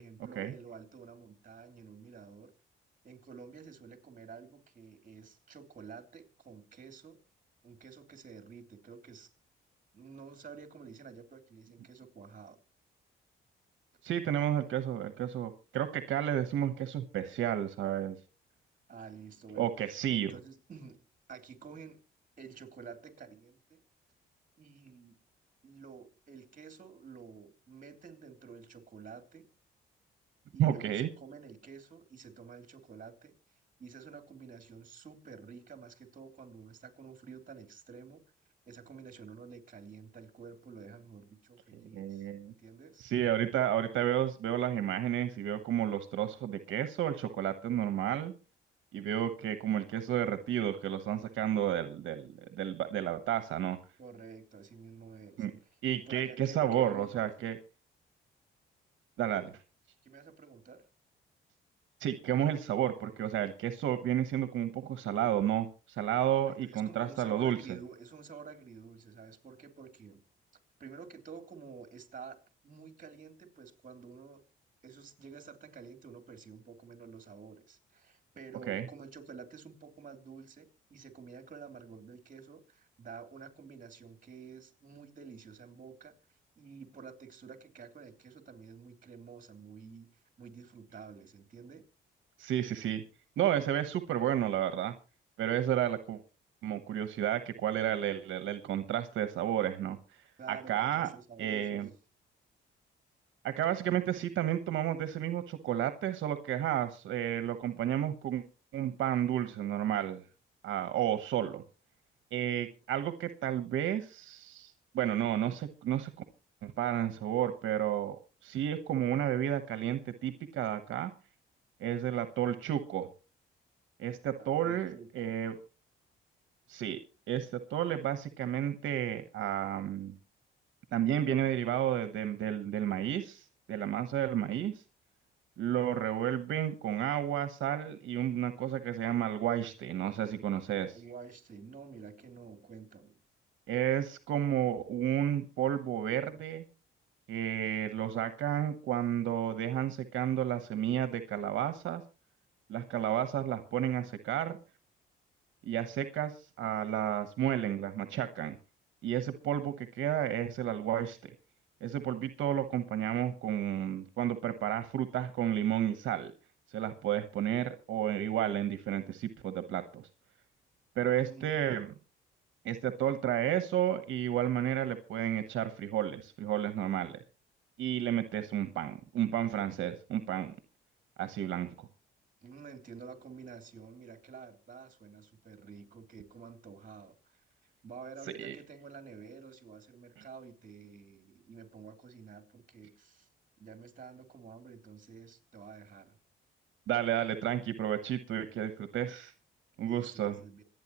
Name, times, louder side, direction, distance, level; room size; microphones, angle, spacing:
voice 1, 0.0-2.5 3.0-7.2 7.6-9.3 9.9-12.6 18.9-19.7 20.1-21.0 21.3-22.0 22.4-23.8 24.6-25.2 25.6-29.5 30.5-33.3 33.8-38.2 38.7-42.3 42.6-43.0 54.0-55.5 55.9-57.2 59.3-59.5 60.0-60.9 63.7-63.8 66.3-70.2 70.8-72.4 72.6-74.4 74.8-86.1 86.6-90.1 90.4-91.8 100.4-101.8 124.4-125.5 140.9-143.2 171.2-171.7 182.4-187.2 187.8-193.3 193.6-196.2 199.8-200.6, right 6 dB, 40° right, 3.3 m, -50 dB
voice 2, 14.0-18.2 19.6-20.3 30.6-31.1 41.9-42.5 43.0-48.3 48.9-53.8 55.4-55.5 55.8-57.6 59.2-59.5 62.0-67.6 78.7-78.8 92.4-93.0 93.4-94.9 95.4-96.2 96.6-100.0 100.5-101.1 101.4-101.9 103.4-108.4 108.7-110.2 110.6-111.6 112.3-116.1 116.6-118.2 118.4-121.1 121.8-123.1 124.0-125.5 126.7-127.0 127.3-130.2 130.9-134.8 135.6-141.0 143.7-146.6 147.3-152.0 152.7-154.6 155.6-158.6 159.0-161.3 161.8-166.3 166.7-170.0 171.0-171.9 172.6-177.2 177.8-180.5 181.2-181.9 188.4-188.5 196.9-199.3 199.8-200.4, right 11 dB, 80° right, 1.2 m, -31 dB
26.0 x 9.3 x 3.0 m
cardioid pair, 90°, 20 cm